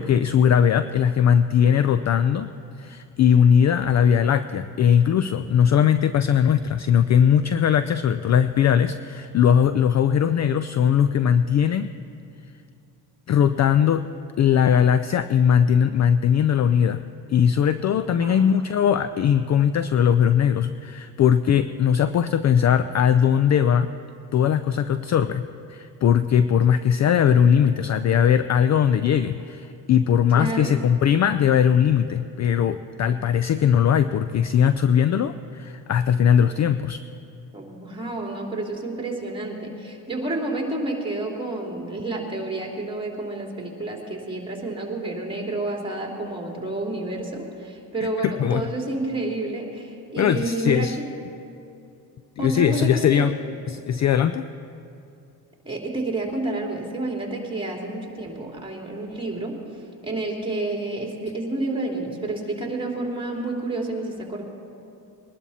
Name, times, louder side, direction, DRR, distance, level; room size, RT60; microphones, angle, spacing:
voice 1, 0.0-2.5 2.8-11.9 13.3-14.0 14.4-17.0 17.3-23.9 24.3-37.0 48.2-48.6 50.2-51.0 52.4-53.3 53.7-54.5, left 8 dB, 35° left, 13 dB, 0.5 m, -20 dB
voice 2, 18.0-18.5 30.4-30.7 33.1-33.2 37.5-51.1 52.4-53.2 55.6-59.6 60.0-64.4, right 2 dB, 10° right, -1 dB, 3.1 m, -29 dB
21.5 x 12.0 x 4.2 m, 2.7 s
supercardioid pair, 75°, 48 cm